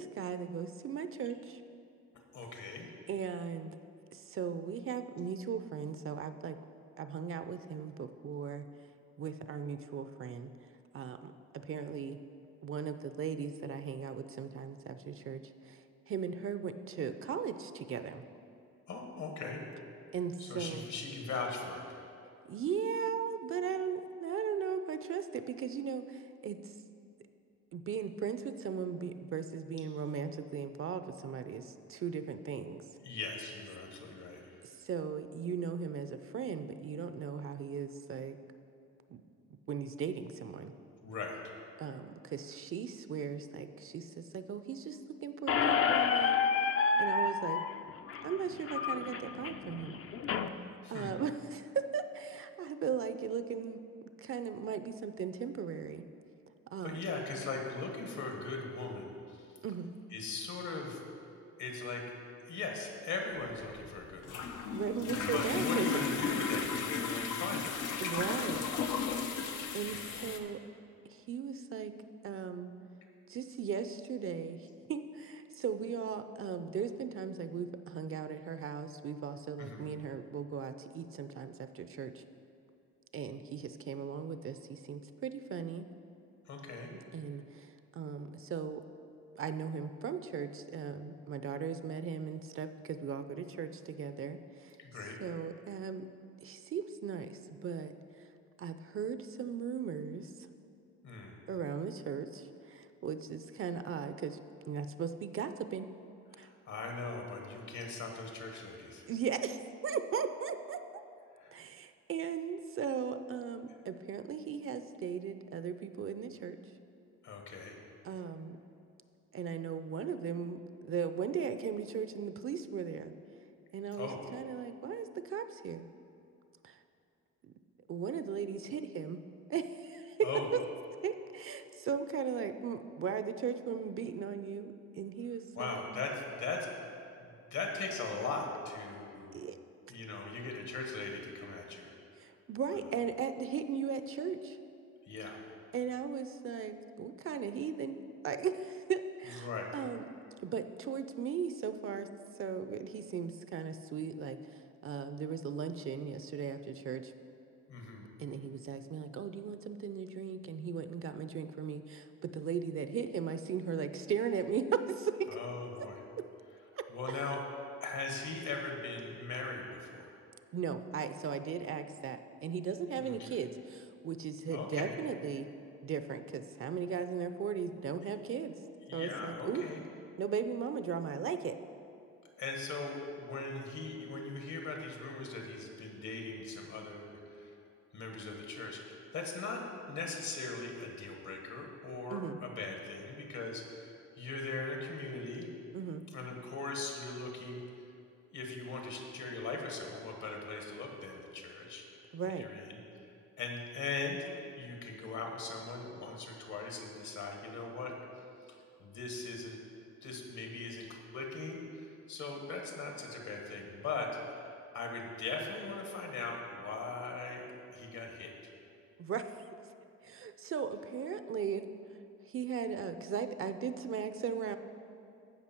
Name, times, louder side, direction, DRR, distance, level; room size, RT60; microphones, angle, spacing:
voice 1, 0.0-1.6 3.1-3.8 4.1-6.6 7.0-8.7 9.2-10.5 10.9-11.3 11.6-12.2 12.6-18.2 20.1-20.9 22.5-26.7 27.7-32.8 34.6-38.4 39.1-39.2 39.7-40.7 41.8-46.4 47.0-47.9 48.2-50.0 50.9-53.8 54.2-56.0 56.7-57.1 59.6-59.9 64.7-66.0 68.0-68.6 69.7-70.6 71.1-72.0 72.2-72.7 73.3-82.2 83.1-85.9 87.1-88.8 89.4-94.7 95.2-96.1 96.4-97.9 98.6-100.3 101.5-104.4 104.7-105.9 106.4-106.5 109.1-110.8 111.5-116.6 118.0-118.6 119.3-123.1 123.7-125.9 126.6-126.8 127.4-127.5 127.9-129.2 129.5-130.3 131.0-135.9 139.3-139.5 142.2-144.6 145.7-148.0 148.2-150.0 150.4-152.1 152.4-157.1 158.2-165.3 165.8-165.9 166.2-166.3 166.7-167.2 170.5-175.5 175.8-178.5 178.9-179.7 180.2-181.6 192.1-192.4 195.7-196.0 202.1-202.5 219.0-219.3 220.0-221.7 222.3-224.6, right 7 dB, 45° right, 11 dB, 0.5 m, -38 dB
voice 2, 2.3-2.9 18.9-19.6 20.4-22.0 33.0-34.6 41.0-41.5 50.8-51.1 56.8-59.5 60.1-61.0 61.6-62.0 62.5-64.6 65.2-67.7 69.9-70.3 79.6-79.9 86.5-86.9 94.8-95.2 101.0-101.4 106.3-109.1 111.4-111.5 117.2-117.8 124.0-124.2 130.2-130.5 135.5-136.7 137.2-139.4 139.9-141.9 145.1-145.4 149.4-149.7 157.7-158.0 165.3-166.0 166.9-167.4 167.8-170.2 173.0-173.3 174.5-175.0 178.9-179.8 182.4-187.6 187.9-195.5 196.1-197.6 198.3-201.8 202.2-202.7 203.4-204.3 204.6-207.9 208.5-208.6 208.8-209.6 210.0-217.4 217.7-218.5, left 3 dB, 70° left, 2 dB, 1.7 m, -40 dB
Squeak, 45.5-50.5, left 5 dB, 45° left, 0.5 m, -30 dB
sound 1, 63.4-70.4, left 6 dB, 90° left, 0.8 m, -35 dB
14.5 x 5.3 x 4.5 m, 2.5 s
cardioid pair, 90°, 30 cm